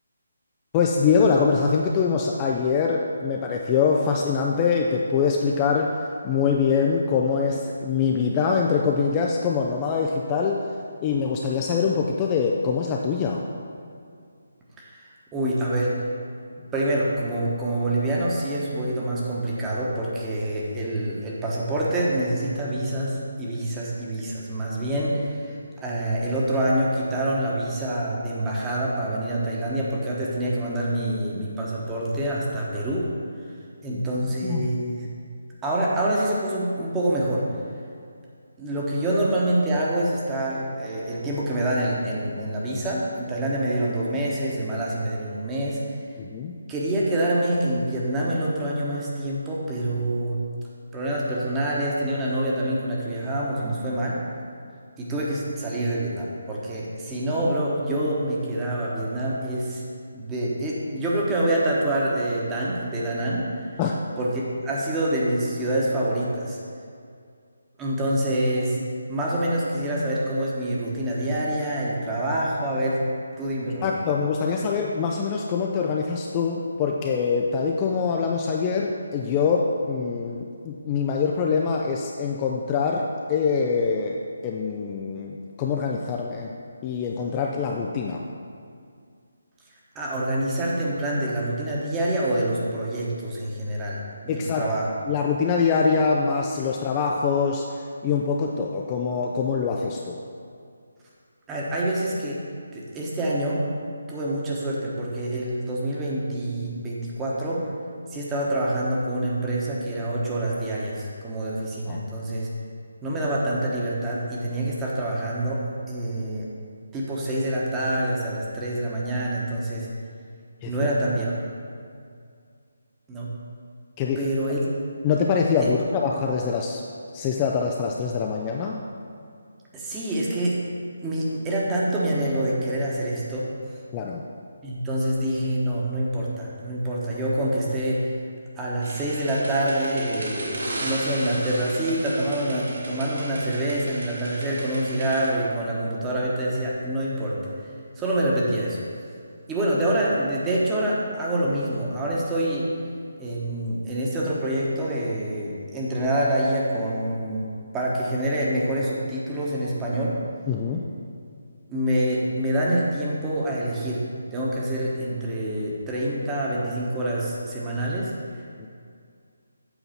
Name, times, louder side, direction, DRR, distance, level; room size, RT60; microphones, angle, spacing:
voice 1, 0.7-5.9 6.2-10.6 11.0-13.4 33.9-34.0 34.4-34.7 46.2-46.6 63.8-64.0 73.8-86.5 86.8-88.2 94.3-94.7 95.1-100.2 111.9-112.0 120.6-120.7 124.0-124.3 125.0-126.8 127.1-128.8 133.9-134.2 160.5-160.8 168.6-168.7, left 5 dB, 20° left, 0 dB, 0.4 m, -24 dB
voice 2, 14.8-16.0 16.6-25.5 25.8-33.1 33.8-35.1 35.6-37.4 38.6-45.8 46.7-50.4 50.9-54.2 55.0-59.8 60.1-63.5 64.2-66.6 67.8-68.8 69.1-73.0 73.4-73.9 89.9-94.9 101.5-102.4 102.7-103.6 104.1-107.6 108.1-112.5 113.0-116.5 116.9-119.9 120.6-121.4 123.1-123.3 124.2-124.6 129.7-130.6 131.0-133.5 134.6-138.1 138.6-147.5 148.0-148.8 149.5-152.7 153.2-160.2 161.7-164.0 164.3-168.4, right 1 dB, 15° right, -4 dB, 1.2 m, -26 dB
sound 1, 138.8-145.3, right 1 dB, 65° right, 1.2 m, -35 dB
8.0 x 3.9 x 5.9 m, 2.3 s
figure-of-eight pair, 150°, 0 cm